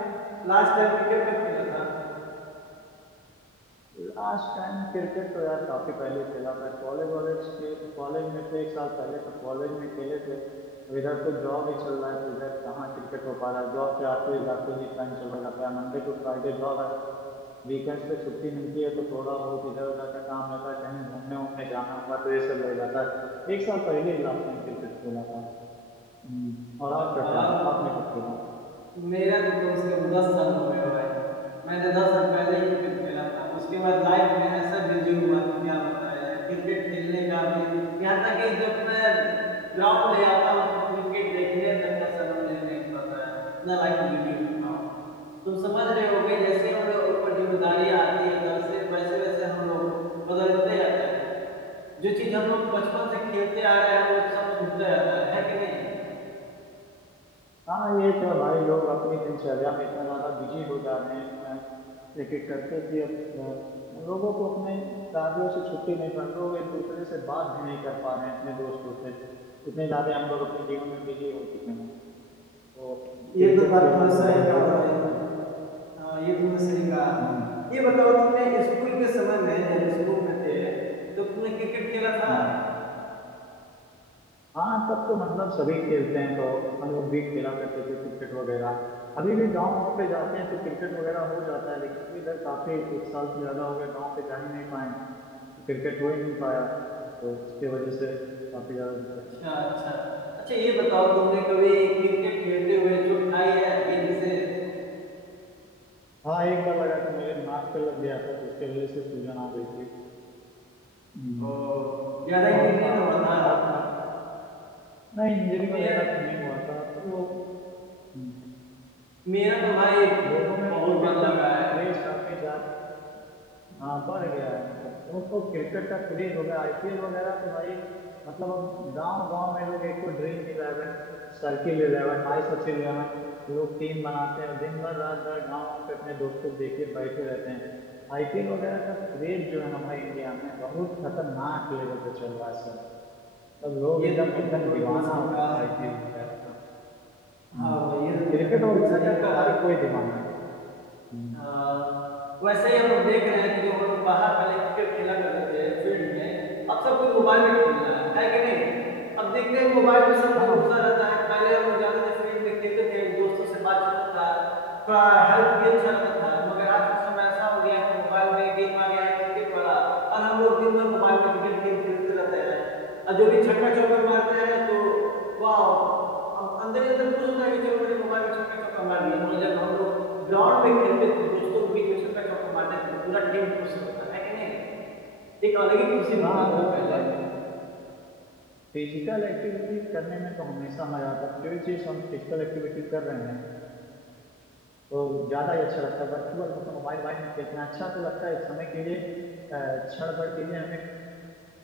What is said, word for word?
Last time cricket कब खेला था? लास्ट टाइम क्रिकेट तो यार काफ़ी पहले खेला था, कॉलेज वॉलेज के कॉलेज में थे एक साल पहले, तो कॉलेज में खेले थे। इधर तो जॉब ही चल रहा है, तो इधर कहाँ क्रिकेट हो पा रहा है। जॉब से आते ही जाते ही टाइम चला जाता है। मंडे टू फ्राइडे जॉब है, वीकेंड पे छुट्टी मिलती है, तो थोड़ा बहुत इधर उधर का काम रहता है, कहीं घूमने वूमने जाना हुआ तो ये सब रह जाता है। एक साल पहले ही लास्ट टाइम क्रिकेट खेला था। और आप आपने कब खेला? मेरा तो कम से कम दस साल हो गया भाई, मैंने दस साल पहले ही क्रिकेट खेला था। उसके बाद लाइफ में ऐसा बिजी हुआ कि क्या बताया, क्रिकेट खेलने का भी यहाँ तक कि जब मैं ग्राउंड ले आता हूँ तो क्रिकेट देखने तक का समय नहीं पता है, इतना लाइफ बिजी होता हूँ। तुम समझ रहे हो कि जैसे हम लोग ऊपर जिम्मेदारी आती है घर से, वैसे वैसे हम लोग बदलते जाते हैं। जो चीज़ हम लोग बचपन से खेलते आ रहे हैं वो सब छूटता जाता है, है कि नहीं? हाँ, ये तो भाई लोग अपनी दिनचर्या में इतना ज़्यादा बिजी हो जा रहे हैं एक एक करके कि अब लोगों को अपने कार्यों से छुट्टी नहीं पड़, लोग एक दूसरे से बात भी नहीं कर पा रहे हैं अपने दोस्तों से। इतने ज़्यादा हम लोग अपने जीवन में बिजी हो चुके हैं। तो ये तो बात तुमने सही कहा है। हाँ, ये तुमने सही कहा। ये बताओ, तुमने स्कूल के समय में जब स्कूल में थे तो तुमने क्रिकेट खेला था? हाँ, तब तो मतलब सभी खेलते हैं, तो हम लोग भी खेला करते थे क्रिकेट वगैरह। अभी भी गांव पे जाते हैं तो क्रिकेट वगैरह हो जाता है, लेकिन इधर काफ़ी एक साल से ज़्यादा हो गया गांव पे जा ही नहीं पाए, क्रिकेट हो ही नहीं पाया, तो उसकी वजह से काफ़ी ज़्यादा। अच्छा अच्छा अच्छा ये बताओ, तुमने कभी क्रिकेट खेलते हुए चोट खाई है गेंद से? हाँ, एक बार लगा था, मेरे नाक पे लग गया था, उसके वजह से सूजन आ गई थी। ज़्यादा इंजरी नहीं हुआ था? नहीं, इंजरी वगैरह तो नहीं हुआ था। तो मेरा तो भाई बहुत बद लगा है, क्रेज काफ़ी ज़्यादा हाँ बढ़ गया है। तो तो क्रिकेट का क्रेज हो गया। आई पी एल वगैरह तो भाई मतलब अब गाँव गाँव में लोग एक तो dream eleven, circle eleven, high circle eleven लोग टीम बनाते हैं, दिन भर रात भर गाँव पे अपने दोस्तों देख के बैठे रहते हैं। आई पी एल वगैरह का क्रेज जो है हमारे इंडिया में बहुत खतरनाक लेवल पर चल रहा है सर। अब लोग एकदम एकदम दीवाना हो रहा है आई पी एल वगैरह का। हाँ, ये क्रिकेट वगैरह का हर कोई दीवाना है। वैसे ही हम लोग देख रहे हैं कि जो हम बाहर पहले क्रिकेट खेला करते थे फील्ड में, अब सब कोई मोबाइल में खेल रहा है, है कि नहीं? अब देखते हैं मोबाइल में सब कुछ घुसा रहता है। पहले हम लोग जाते थे फील्ड में खेलते थे, दोस्तों से बातचीत होता था, थोड़ा हेल्थ भी अच्छा लगता था। मगर आज का समय ऐसा हो गया है, मोबाइल में गेम आ गया है क्रिकेट वाला, और हम लोग दिन भर मोबाइल में क्रिकेट गेम खेलते रहते हैं। और जो भी छक्का चौका मारते हैं तो वाह, अंदर अंदर कुछ होता है कि चलो मेरे मोबाइल में छक्का चौका मार दिया। मतलब जब हम लोग ग्राउंड में खेलते थे दोस्तों के बीच में छक्का चौका मारते थे, पूरा टीम खुश होता है कि नहीं? एक अलग ही खुशी होता है। पहले फिजिकल एक्टिविटी करने में तो हमेशा मजा आता है। कोई चीज़ हम फिजिकल एक्टिविटी कर रहे हैं तो ज़्यादा ही अच्छा लगता है। वर्चुअल मतलब मोबाइल वाइल में खेलना अच्छा तो लगता है, समय के लिए क्षण भर के लिए हमें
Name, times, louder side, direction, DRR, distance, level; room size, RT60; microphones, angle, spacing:
voice 1, 0.4-1.9 27.0-27.6 28.9-31.1 31.6-37.7 38.0-39.3 39.7-44.8 45.4-49.8 50.2-51.2 52.0-55.8 73.3-74.9 76.0-77.2 77.7-80.7 81.2-82.4 99.4-100.1 100.5-104.4 111.4-112.0 112.2-113.5 115.7-116.0 119.3-120.2 120.7-121.7 123.7-124.2 144.0-145.6 147.5-149.5 151.3-151.9 152.4-156.4 156.7-158.7 159.2-164.4 164.9-172.6 173.1-175.0 175.4-175.8 176.3-179.9 180.2-184.6 185.4-187.0, right 1 dB, 45° right, -6 dB, 2.2 m, -23 dB
voice 2, 3.9-10.4 10.9-16.9 17.6-23.1 23.5-25.4 26.2-28.4 57.7-61.6 62.1-63.6 63.9-69.1 69.6-71.9 72.7-74.6 75.0-75.2 77.2-77.5 82.3-82.5 84.5-88.7 89.1-95.0 95.7-96.7 97.2-98.2 98.5-99.4 106.2-109.9 111.1-111.5 112.5-113.0 113.4-113.9 115.1-117.4 118.1-118.3 120.2-121.3 121.7-122.6 123.8-127.8 128.2-130.9 131.4-133.1 133.5-137.6 138.1-142.8 143.6-146.5 147.5-147.8 148.3-150.2 151.1-151.4 160.3-160.7 186.2-187.1 188.7-193.4 194.9-199.0 199.5-200.9, equal, 5° left, -3 dB, 0.5 m, -30 dB
13.0 x 10.0 x 2.6 m, 2.8 s
head